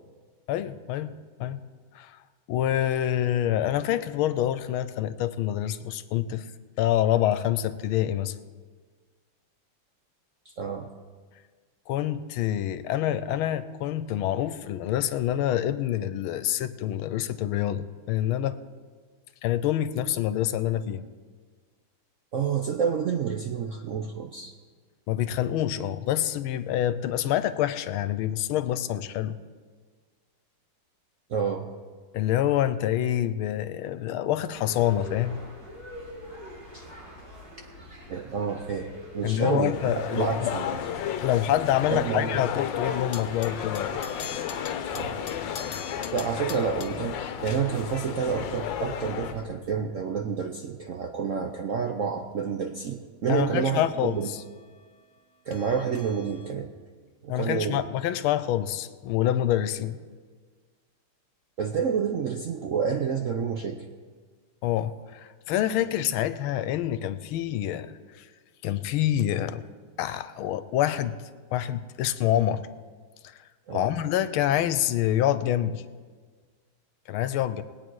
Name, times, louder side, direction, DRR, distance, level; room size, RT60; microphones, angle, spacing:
voice 1, 0.5-1.6 1.9-2.2 2.5-6.4 6.8-8.3 11.9-18.6 19.4-21.1 25.1-29.4 32.1-35.4 39.2-40.5 41.2-44.0 53.3-54.2 57.3-60.0 64.6-68.2 68.6-69.6 70.0-71.2 71.5-72.7 73.7-75.8 77.1-77.6, left 12 dB, 90° left, 13 dB, 1.5 m, -26 dB
voice 2, 10.6-10.9 22.3-24.5 31.3-31.7 36.7-36.9 38.1-40.7 41.8-42.4 44.9-45.3 46.1-54.3 55.5-56.7 57.2-57.8 61.6-63.8 73.7-73.9, right 6 dB, 70° right, 4 dB, 0.7 m, -29 dB
sound 1, 34.5-49.4, equal, 30° right, 5.0 m, -44 dB
sound 2, 39.7-49.3, left 9 dB, 70° left, 1.3 m, -33 dB
sound 3, 43.0-47.2 53.8-56.5, left 6 dB, 45° left, 1.0 m, -44 dB
20.5 x 8.8 x 4.7 m, 1.5 s
omnidirectional pair, 2.3 m